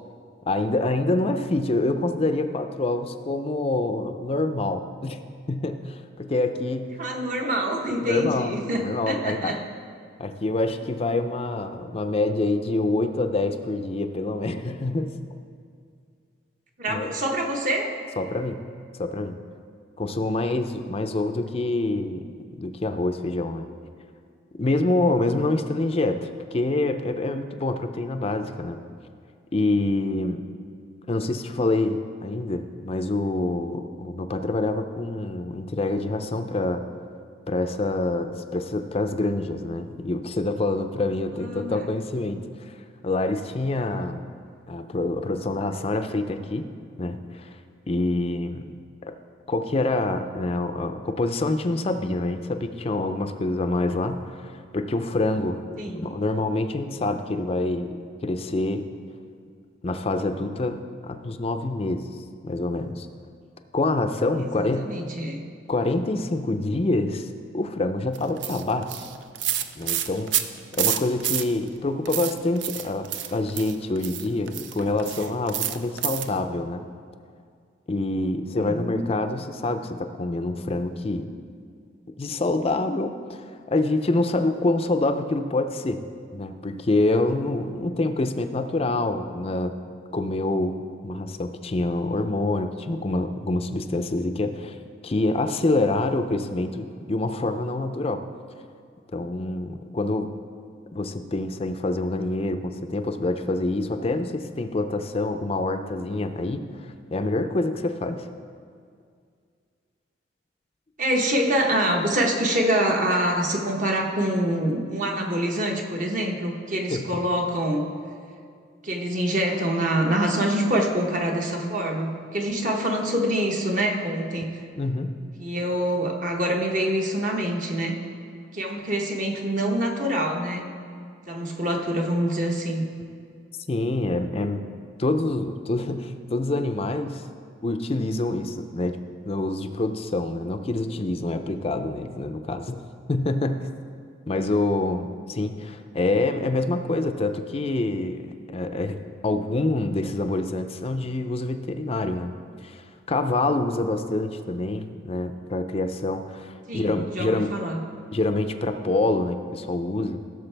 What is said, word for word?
Ainda, ainda não é fit, eu, eu consideraria quatro ovos como normal. Porque aqui, Ah, normal, entendi. normal, normal. A- a- Aqui eu acho que vai uma, uma média aí de oito a dez por dia, pelo menos. Pra- Mas só pra você? só pra mim, só pra mim. Consumo mais, mais ovo do que, do que arroz, feijão, né? Mesmo, mesmo não estando em dieta, porque é, é é muito bom, é proteína básica, né? E eu não sei se te falei ainda, mas o, o meu pai trabalhava com entrega de ração para para essas, para essa, as granjas, né? E o que você está falando para mim, eu tenho total Uhum. conhecimento. Lá eles tinham a, pro- a produção da ração era feita aqui, né? E qual que era, né, a a composição a gente não sabia, né? A gente sabia que tinha algumas coisas a mais lá, porque o frango, Sim. normalmente a gente sabe que ele vai crescer na fase adulta há dos nove meses, mais ou menos. Com a ração, quarenta Exatamente. quarenta e cinco dias, o frango já estava cabaço, né? Então, é uma coisa que preocupa bastante a, a gente hoje em dia com relação a, ah, vou comer saudável, né? E você vai no mercado, você sabe que você está comendo um frango que, de saudável, a gente não sabe o quão saudável aquilo pode ser, né? Porque eu não, não tenho um crescimento natural, né? Comeu uma ração que tinha hormônio, que tinha alguma, algumas substâncias e que, que aceleraram o crescimento de uma forma não natural. Então, quando você pensa em fazer um galinheiro, quando você tem a possibilidade de fazer isso, até não sei se tem plantação, alguma hortazinha aí, é a melhor coisa que você faz. É, chega a, você acha que chega a se comparar com um anabolizante, por exemplo, que eles colocam, que eles injetam na, na ração? A gente pode comparar dessa forma? Porque a gente estava falando sobre isso, né, ontem, Uhum. e eu agora me veio isso na mente, né? Que é um crescimento não natural, né, da musculatura, vamos dizer assim. Sim, é, é- todos, to- todos os animais utilizam isso, né? Tipo, no uso de produção, né? Não que eles utilizam, é aplicado neles, né? No caso. Mas o, sim, é, é a mesma coisa, tanto que é, é, algum desses anabolizantes são de uso veterinário, né? Cavalo usa bastante também, né? Para criação, geral, Sim, já ouvi geral, falar. geralmente para polo, né? Que o pessoal usa.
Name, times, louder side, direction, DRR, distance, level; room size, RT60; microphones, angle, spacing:
voice 1, 0.5-5.2 5.5-6.9 8.0-8.5 8.8-9.5 10.2-15.1 16.9-17.1 18.2-18.6 18.9-19.4 20.0-22.3 22.6-23.6 24.6-28.8 29.5-30.4 31.1-36.8 37.5-42.4 43.0-44.3 44.7-46.7 47.0-47.5 47.9-48.6 49.1-49.2 49.5-55.6 55.9-58.0 58.2-58.9 59.8-62.1 62.4-63.1 63.7-64.9 65.7-67.3 67.5-69.0 69.8-70.3 70.8-76.9 77.9-81.3 82.2-83.4 83.7-86.0 86.3-89.7 90.1-90.8 91.0-94.8 95.0-98.2 99.1-100.3 100.9-108.2 116.9-117.0 124.8-125.2 133.7-134.7 135.0-137.2 137.6-139.0 139.2-142.8 143.1-143.7 144.3-148.2 148.5-149.0 149.2-152.3 152.6-157.5 158.1-160.2, left 2 dB, 30° left, 8 dB, 0.5 m, -26 dB
voice 2, 7.0-9.6 16.8-17.9 21.2-21.4 41.3-41.8 55.8-56.1 64.4-65.4 78.6-79.1 111.0-117.9 118.8-124.6 125.2-128.0 128.5-130.7 131.2-132.9 156.7-157.8, right 1 dB, 45° right, 1 dB, 1.1 m, -25 dB
Spray bottle spritz water-homemade, 68.1-71.7 72.0-76.4, right 11 dB, 75° right, 0.5 m, -29 dB
15.5 x 6.6 x 3.4 m, 2.2 s
head